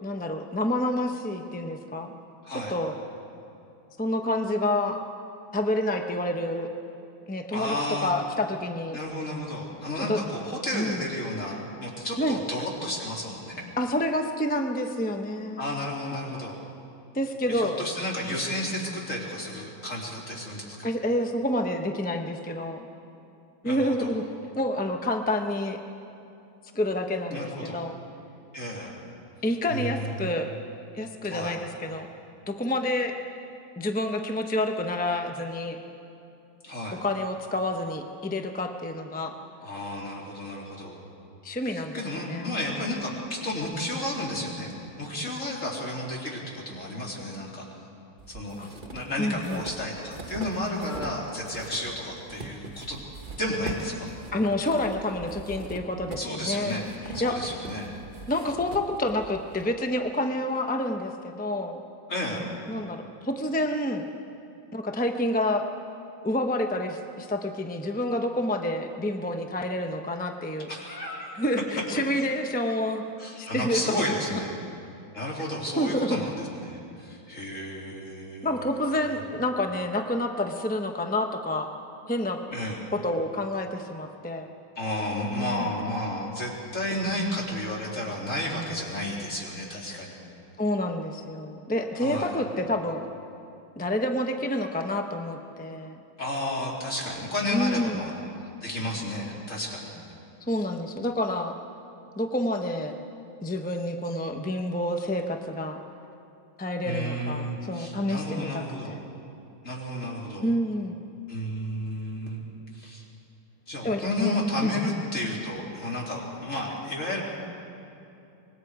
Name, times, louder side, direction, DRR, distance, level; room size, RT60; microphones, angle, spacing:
voice 1, 0.0-2.1 2.5-3.0 4.0-5.0 5.5-6.7 7.3-7.8 8.0-9.0 10.0-10.2 10.7-11.0 12.2-12.4 13.8-15.7 17.1-17.8 20.8-22.9 23.6-24.2 24.6-25.8 26.7-28.0 29.4-30.5 30.9-32.1 32.4-33.1 33.8-35.8 37.0-39.3 41.4-42.5 48.6-48.7 49.2-49.6 54.3-57.6 58.3-61.8 62.7-64.0 64.7-65.6 66.2-70.7 71.3-73.0 73.4-74.4 75.8-76.2 78.4-81.7 82.1-82.4 82.9-84.5 85.4-85.7 90.6-93.1 93.8-96.0 97.5-98.0 100.5-101.5 102.2-102.9 103.4-105.8 106.6-109.0 110.4-111.0 113.8-114.7, left 1 dB, 15° left, 4 dB, 0.3 m, -28 dB
voice 2, 2.4-2.8 7.5-8.1 8.9-13.6 15.6-16.6 17.5-20.8 23.6-24.1 27.3-27.8 28.5-29.0 29.7-30.3 31.2-31.6 36.6-37.0 39.6-41.0 41.7-44.7 45.0-47.7 48.3-53.0 53.4-54.1 56.2-56.9 57.1-57.9 62.1-62.4 70.7-71.4 73.2-74.6 75.1-78.9 82.5-82.8 84.8-90.2 92.0-92.4 96.2-98.2 98.6-99.9 106.8-109.0 109.6-110.5 111.3-112.4 112.7-113.0 113.7-117.2, left 1 dB, 40° left, -3 dB, 3.7 m, -32 dB
sound 1, 48.2-51.2 51.5-59.6, right 3 dB, 30° right, 1.2 m, -42 dB
25.0 x 21.0 x 4.9 m, 2.8 s
omnidirectional pair, 2.1 m